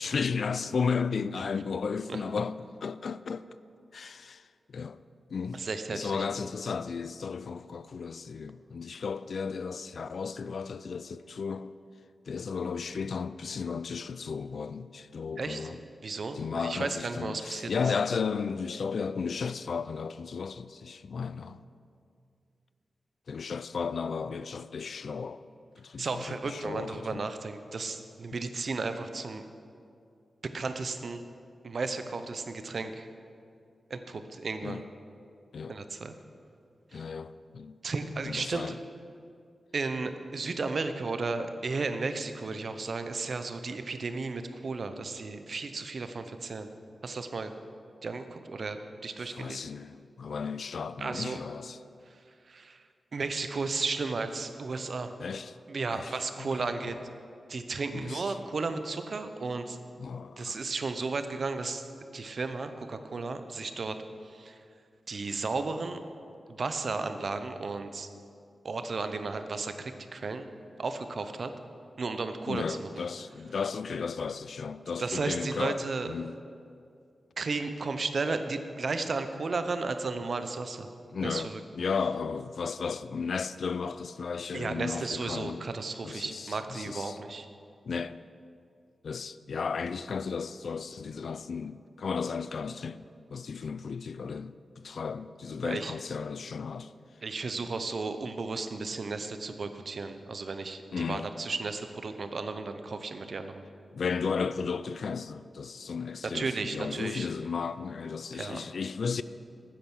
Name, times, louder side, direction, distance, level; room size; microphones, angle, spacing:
voice 1, 0.0-3.4 3.9-5.0 5.3-11.7 12.3-15.8 16.3-21.6 23.3-25.4 25.8-27.3 34.6-34.8 35.5-35.8 36.9-37.8 38.2-38.8 49.3-51.8 55.2-55.6 55.9-57.0 57.9-58.2 60.0-60.6 72.5-75.8 76.1-76.4 81.1-85.6 86.0-87.2 87.9-88.3 89.0-96.9 100.9-101.3 103.9-109.2, left 5 dB, 65° left, 0.3 m, -34 dB
voice 2, 5.5-6.2 15.4-15.7 16.0-17.8 26.0-29.4 30.5-31.2 31.6-33.1 33.9-34.8 35.7-36.1 36.9-37.0 37.8-38.8 39.7-46.7 47.0-47.5 48.0-49.6 51.0-51.4 52.5-52.8 53.1-55.1 55.7-56.9 57.5-59.8 60.4-61.9 62.1-64.0 64.3-64.6 65.1-66.0 66.5-68.1 68.6-70.5 70.8-71.5 72.0-72.9 75.0-76.1 77.4-80.9 81.2-81.6 84.5-87.5 95.6-95.9 97.2-103.6 106.3-107.3 108.3-108.7, right 3 dB, 50° right, 0.7 m, -34 dB
10.0 x 9.0 x 6.1 m
wide cardioid pair, 135°, 0 cm